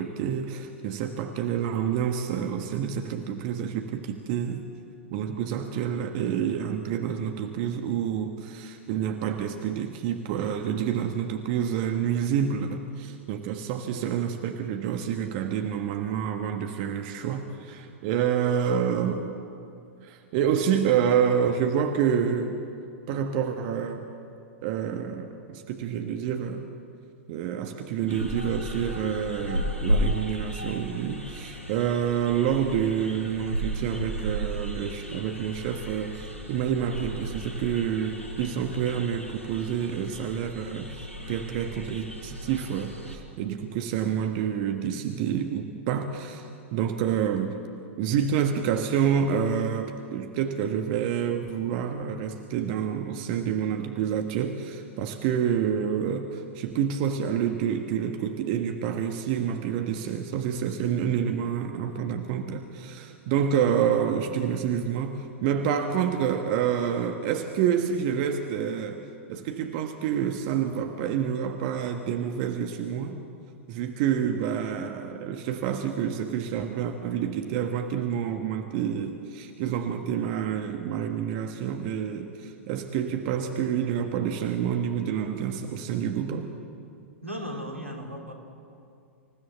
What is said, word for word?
Je ne sais pas quelle est l'ambiance au sein de cette entreprise. Je peux quitter mon entreprise actuelle et entrer dans une entreprise où il n'y a pas d'esprit d'équipe, je dirais dans une entreprise nuisible. Donc ça aussi c'est un aspect que je dois aussi regarder normalement avant de faire un choix. Euh, et aussi euh, je vois que par rapport à euh, ce que tu viens de dire, euh, à ce que tu viens de dire sur euh, la rémunération, euh, lors de mon entretien avec, euh, le, avec mon chef, euh, il m'a bien précisé qu'ils sont prêts à me proposer un salaire très très compétitif et du coup que c'est à moi de décider ou pas. Donc, euh, vu ton explication, euh, peut-être que je vais vouloir rester dans, au sein de mon entreprise actuelle parce que euh, je peux toutefois y aller de, de l'autre côté et ne pas réussir ma période d'essai. Ça, c'est un élément à prendre en compte. Donc, euh, je te remercie vivement. Mais par contre, euh, est-ce que si je reste, euh, est-ce que tu penses que ça ne va pas, il n'y aura pas des mauvaises yeux sur moi, vu que bah, je te fasse que ce que j'avais envie de quitter avant qu'ils m'ont augmenté, qu'ils ont augmenté ma, ma rémunération. Et est-ce que tu penses qu'il n'y aura pas de changement au niveau de l'ambiance au sein du groupe? Non, non, non.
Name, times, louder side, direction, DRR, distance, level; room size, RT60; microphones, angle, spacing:
voice 1, 0.0-4.6 5.1-19.3 20.0-22.6 23.1-24.1 24.6-26.7 27.3-47.6 48.0-73.2 73.7-86.5, right 8 dB, 45° right, 5 dB, 1.4 m, -28 dB
sound 1, 28.1-43.2, equal, 85° left, 5.1 m, -34 dB
voice 2, 87.2-88.3, equal, 85° right, 1 dB, 3.5 m, -36 dB
27.0 x 16.0 x 7.4 m, 2.4 s
figure-of-eight pair, 95°, 7 cm